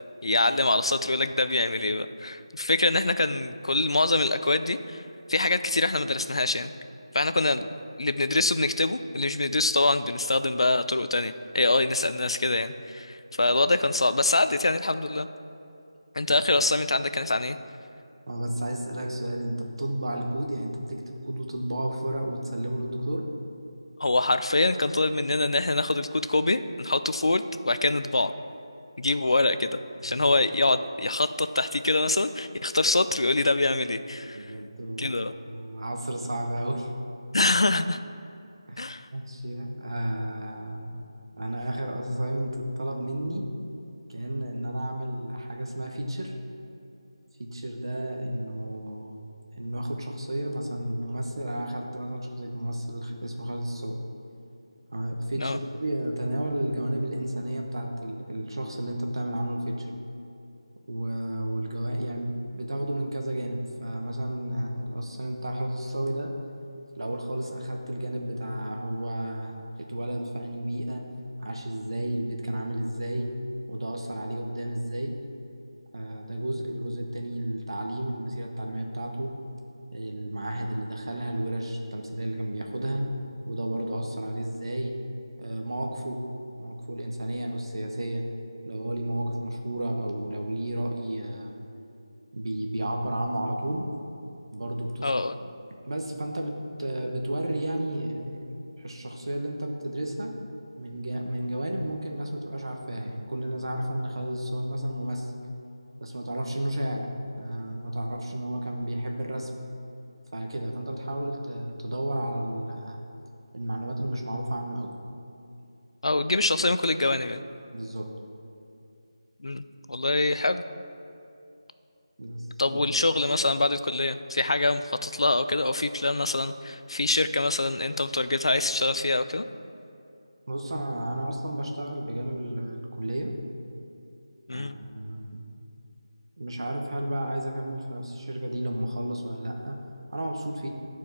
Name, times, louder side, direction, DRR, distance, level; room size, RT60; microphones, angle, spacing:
voice 1, 0.2-5.0 5.3-6.7 7.1-7.7 8.0-15.3 16.2-17.6 24.0-28.3 29.0-29.7 30.0-34.5 35.0-35.3 37.3-38.0 38.8-39.0 55.4-55.6 95.0-95.4 116.0-117.4 119.4-119.6 119.9-120.6 122.6-129.4 134.5-134.8, left 2 dB, 75° left, 12 dB, 0.4 m, -24 dB
voice 2, 18.3-23.2 30.0-30.2 34.3-36.9 38.7-38.8 39.1-41.0 41.4-43.5 44.1-46.3 47.4-49.3 49.6-54.0 54.9-59.9 60.9-66.3 67.0-71.1 71.4-73.3 73.7-75.1 75.9-79.3 79.9-83.1 83.5-85.0 85.4-86.2 86.6-88.2 88.7-91.7 92.3-93.9 94.5-95.1 95.4-95.5 95.8-98.4 98.8-100.3 100.8-105.3 106.0-107.0 107.4-109.5 110.3-113.0 113.5-114.9 117.7-118.1 122.2-122.8 130.5-133.4 134.5-135.4 136.4-139.8 140.1-140.7, right 1 dB, 60° right, 2 dB, 1.0 m, -32 dB
10.0 x 4.6 x 4.3 m, 2.6 s
figure-of-eight pair, 165°, 3 cm